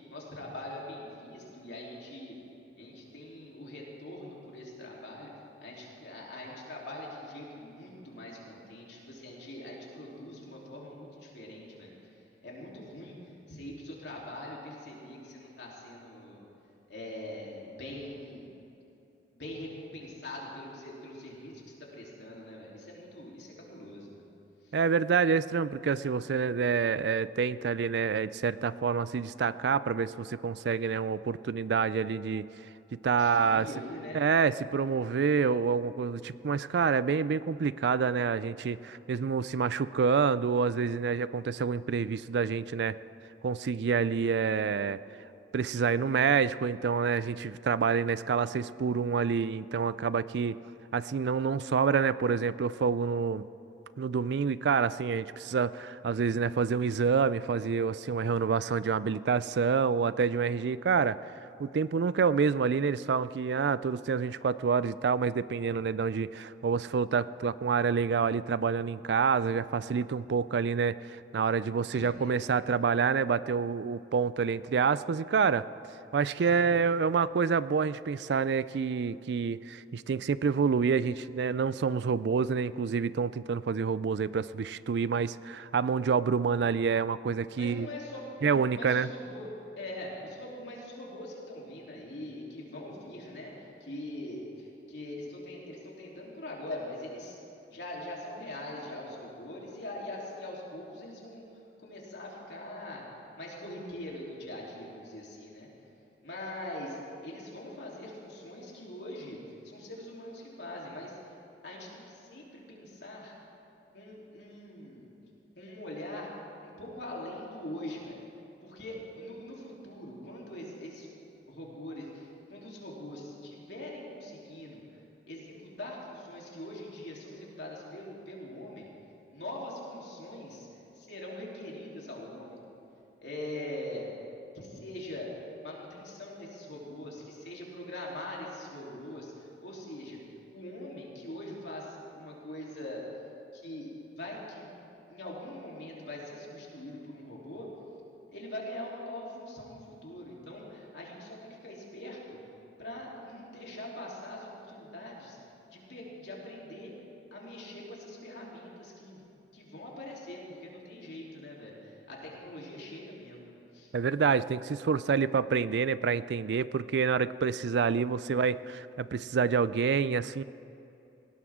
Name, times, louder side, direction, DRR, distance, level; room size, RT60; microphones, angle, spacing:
voice 1, 0.1-2.3 2.7-5.3 5.6-11.9 12.4-13.2 13.5-16.4 16.9-18.5 19.4-24.2 33.2-34.2 35.0-35.2 71.8-72.4 76.5-77.1 87.5-89.5 89.8-93.5 93.8-97.4 97.7-101.4 101.8-103.0 103.4-105.7 106.2-109.4 109.6-111.2 111.6-113.3 113.9-115.1 115.6-116.3 116.6-118.2 118.6-121.1 121.5-124.8 125.3-128.9 129.3-130.7 131.0-132.6 133.2-134.1 134.5-135.3 135.6-140.2 140.5-143.0 143.5-143.9 144.2-144.7 145.1-147.7 148.3-152.4 152.8-155.4 155.7-156.9 157.3-159.2 159.5-163.5 163.7-163.9, left 1 dB, 80° left, -3 dB, 3.4 m, -42 dB
voice 2, 24.7-32.5 33.0-33.7 34.1-43.0 43.4-45.0 45.5-50.6 50.9-53.5 54.0-61.2 61.6-75.7 76.1-87.9 88.4-89.1 163.9-170.4, right 6 dB, 75° right, 17 dB, 0.4 m, -27 dB
19.0 x 17.5 x 3.7 m, 2.9 s
head